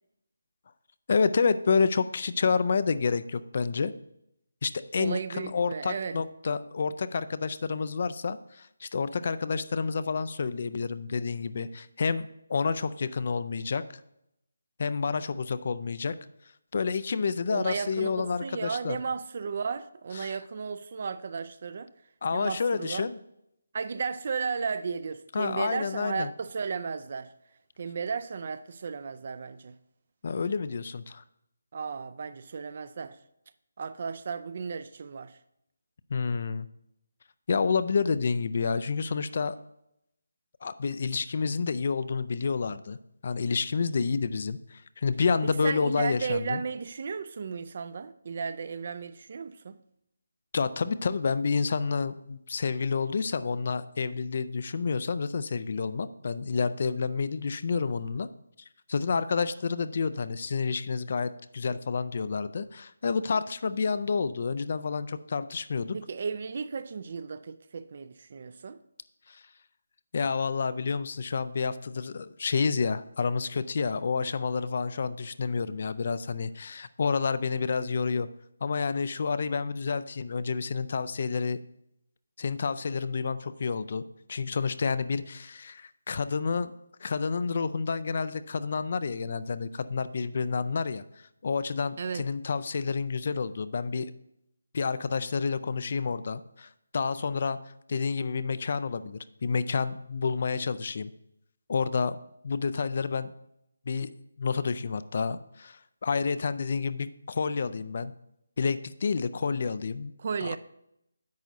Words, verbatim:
Evet, evet, böyle çok kişi çağırmaya da gerek yok bence. İşte en Olayı yakın büyütme. ortak Evet. nokta, ortak arkadaşlarımız varsa işte ortak arkadaşlarımıza falan söyleyebilirim dediğin gibi. Hem ona çok yakın olmayacak, hem bana çok uzak olmayacak. Böyle ikimizde de Ona arası yakın iyi olan olsun ya. Ne arkadaşlar. mahsuru var? Ona yakın olsun arkadaşları. Ne Ama şöyle mahsuru var? düşün. Ha, gider söylerler diye diyorsun. Ha, Tembih aynen, edersen hayatta aynen. söylemezler. Tembih edersen hayatta söylemezler bence. Ha, öyle mi diyorsun? Aa, bence söylemezler. Arkadaşlar bugünler için var. Hmm. Ya olabilir dediğin gibi ya. Çünkü sonuçta bir ilişkimizin de iyi olduğunu biliyorlardı. Yani ilişkimiz de iyiydi bizim. Şimdi bir Peki anda böyle sen olay ileride yaşandı. evlenmeyi düşünüyor musun bu insanda? İleride evlenmeyi düşünüyor musun? Ya tabii, tabii, ben bir insanla sevgili olduysam onunla evliliği düşünmüyorsam zaten sevgili olmam. Ben ileride evlenmeyi de düşünüyorum onunla. Zaten arkadaşları da diyordu hani sizin ilişkiniz gayet güzel falan diyorlardı. Ve bu tartışma bir anda oldu. Önceden falan çok tartışmıyorduk. Peki evliliği kaçıncı yılda teklif etmeyi düşünüyorsun? Ya vallahi biliyor musun şu an bir haftadır şeyiz ya, aramız kötü ya, o aşamaları falan şu an düşünemiyorum ya, biraz hani oralar beni biraz yoruyor. Ama yani şu arayı ben bir düzelteyim. Önce bir senin tavsiyeleri senin tavsiyelerini duymam çok iyi oldu. Çünkü sonuçta yani bir kadını kadının ruhundan genelde kadın anlar ya, genelde hani kadınlar birbirini anlar ya. O açıdan Evet. senin tavsiyelerin güzel oldu. Ben bir bir arkadaşlarıyla konuşayım orada. Daha sonra dediğin gibi bir mekan olabilir. Bir mekan bulmaya çalışayım. Orada bu detayları ben bir nota dökeyim hatta. Ayrıyeten dediğin gibi bir kolye alayım ben. Bileklik değil de kolye alayım. Kolye.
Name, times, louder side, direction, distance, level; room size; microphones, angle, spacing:
voice 1, 1.1-3.9 4.6-14.0 14.8-16.1 16.7-19.0 20.2-20.4 22.2-23.2 25.3-26.3 30.2-31.2 36.1-36.7 37.5-39.6 40.6-43.0 43.2-46.6 50.5-58.3 58.9-65.9 69.3-69.4 70.1-78.3 78.6-81.6 82.4-84.0 84.3-86.7 87.0-94.1 94.7-97.6 97.9-101.1 101.7-102.2 102.4-103.3 103.9-104.1 104.4-108.1 108.6-110.1 110.4-110.6, left 5 dB, 45° left, 0.4 m, -29 dB
voice 2, 5.0-6.2 17.5-21.9 22.3-23.1 23.7-27.3 27.8-29.8 31.7-33.2 33.8-35.4 45.4-49.8 65.9-68.8 92.0-92.2 110.2-110.6, right 5 dB, 40° right, 0.4 m, -34 dB
10.5 x 7.9 x 2.6 m
figure-of-eight pair, 150°, 0 cm